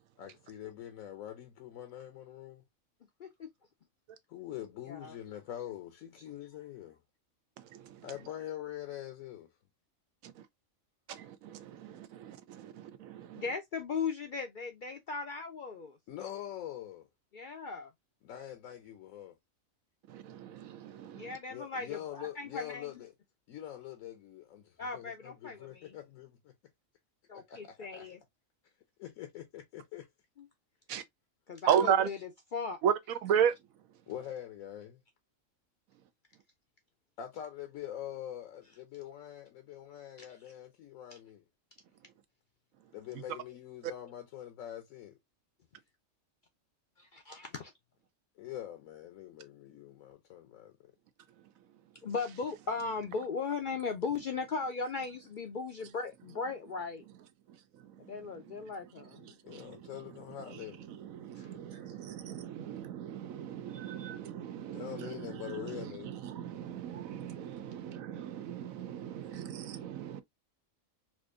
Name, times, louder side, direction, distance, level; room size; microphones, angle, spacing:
voice 1, 0.2-2.6 4.3-7.0 8.0-9.5 16.1-17.1 18.2-19.4 21.5-23.1 23.5-26.5 27.6-28.1 29.0-30.1 34.1-35.0 37.2-41.4 42.9-45.2 48.4-50.9 59.4-60.9 64.7-66.1, left 11 dB, 80° left, 1.1 m, -44 dB
voice 2, 11.1-13.4 20.1-21.4 30.9-31.0 31.7-32.1 32.8-33.5 59.5-59.9 60.9-70.2, right 9 dB, 85° right, 1.1 m, -35 dB
voice 3, 13.4-16.0 17.3-17.9 21.2-22.9 24.8-25.9 27.3-28.2 31.5-32.8 40.2-40.3 47.3-47.6 52.0-57.0 58.1-59.2 61.4-61.5, left 4 dB, 60° left, 0.5 m, -37 dB
4.3 x 2.5 x 2.4 m
omnidirectional pair, 1.4 m